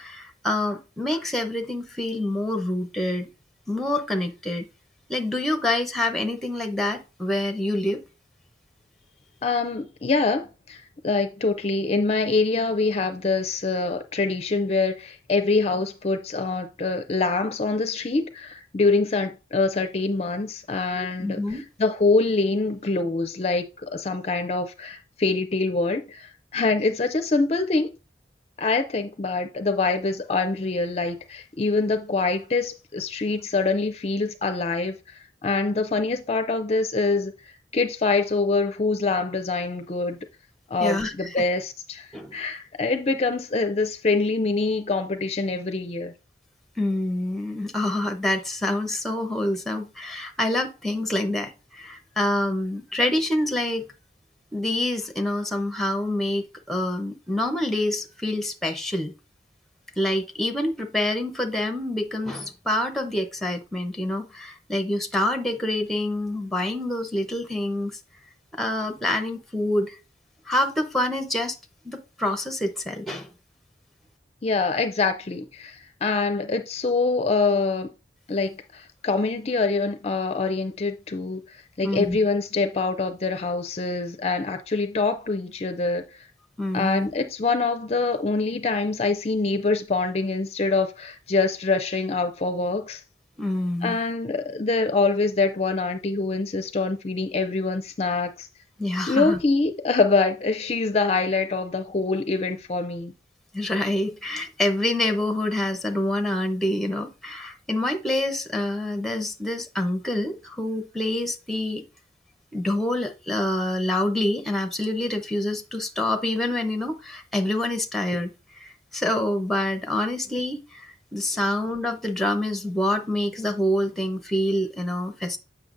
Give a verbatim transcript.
uh, makes everything feel more rooted, more connected. Like, do you guys have anything like that where you live? Um, yeah, like totally. In my area, we have this uh, tradition where every house puts out uh, lamps on the street during cer uh, certain months, and Mhm. the whole lane glows like some kind of fairy tale world. And it's such a simple thing, I think, but the vibe is unreal. Like even the quietest street suddenly feels alive. And the funniest part of this is kids fights over whose lamp design good, uh, Yeah. the best. It becomes uh, this friendly mini competition every year. Mm, oh, that sounds so wholesome. I love things like that. Um, traditions like these, you know, somehow make um, normal days feel special. Like even preparing for them becomes part of the excitement, you know. Like you start decorating, buying those little things, uh, planning food. Half the fun is just the process itself. Yeah, exactly. And it's so uh, like community orient, uh, oriented to like Mm. everyone step out of their houses and actually talk to each other. Mm-hmm. And it's one of the only times I see neighbors bonding instead of just rushing out for works. Mm. And there's always that one auntie who insists on feeding everyone snacks. Low Yeah. key, but she's the highlight of the whole event for me. Right. Every neighborhood has that one auntie, you know. In my place, uh, there's this uncle who plays the dhol uh, loudly and absolutely refuses to stop even when, you know, everyone is tired. So, but honestly, the sound of the drum is what makes the whole thing feel, you know, festive.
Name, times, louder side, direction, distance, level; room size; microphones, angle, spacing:
voice 1, 0.0-3.3 3.7-4.6 5.1-8.0 20.9-21.6 40.8-41.4 42.1-42.4 46.8-53.8 54.5-59.1 60.0-67.9 68.5-70.0 70.5-71.6 71.8-73.3 81.8-82.2 86.6-87.1 93.4-94.0 98.8-99.4 103.5-111.8 112.5-125.4, left 1 dB, ahead, 0.8 m, -26 dB
voice 2, 9.4-21.4 21.8-27.9 28.6-37.3 37.7-40.2 40.7-46.1 74.4-77.9 78.3-86.2 86.7-93.0 93.8-98.5 99.1-103.1, left 3 dB, 35° left, 0.5 m, -25 dB
7.8 x 5.8 x 2.5 m
head